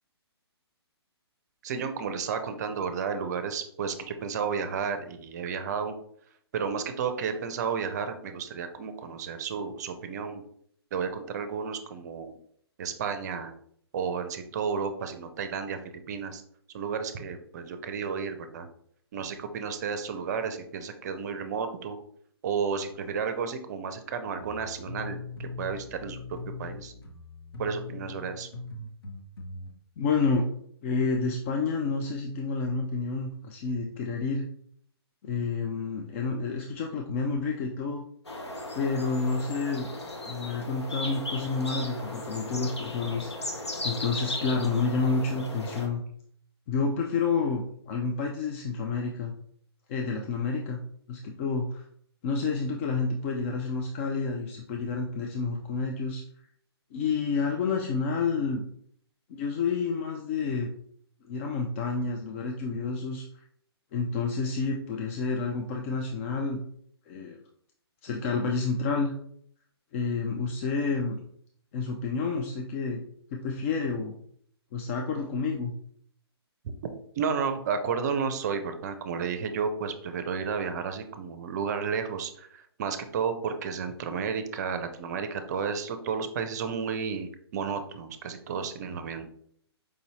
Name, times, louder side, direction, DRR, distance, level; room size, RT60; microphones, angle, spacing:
voice 1, 1.6-6.0 6.5-10.4 10.9-12.4 12.8-13.5 13.9-15.8 16.1-16.4 16.7-18.7 19.1-22.0 22.4-26.9 27.6-28.5 77.2-89.3, right 6 dB, 40° right, 8 dB, 0.5 m, -32 dB
sound 1, 24.4-29.7, left 3 dB, 60° left, 0.9 m, -41 dB
voice 2, 30.0-30.5 30.8-34.5 35.2-38.0 38.7-39.9 40.3-46.0 46.7-49.3 49.9-50.8 51.1-51.8 52.2-56.2 56.9-58.6 59.3-60.7 61.2-63.4 63.9-66.6 67.1-67.4 68.0-69.1 69.9-71.2 71.7-73.0 73.3-74.1 74.7-75.7, left 4 dB, 30° left, 1 dB, 0.4 m, -29 dB
sound 2, 38.2-45.9, left 2 dB, 80° left, 1.0 m, -37 dB
4.9 x 2.6 x 3.0 m, 0.64 s
figure-of-eight pair, 130°, 14 cm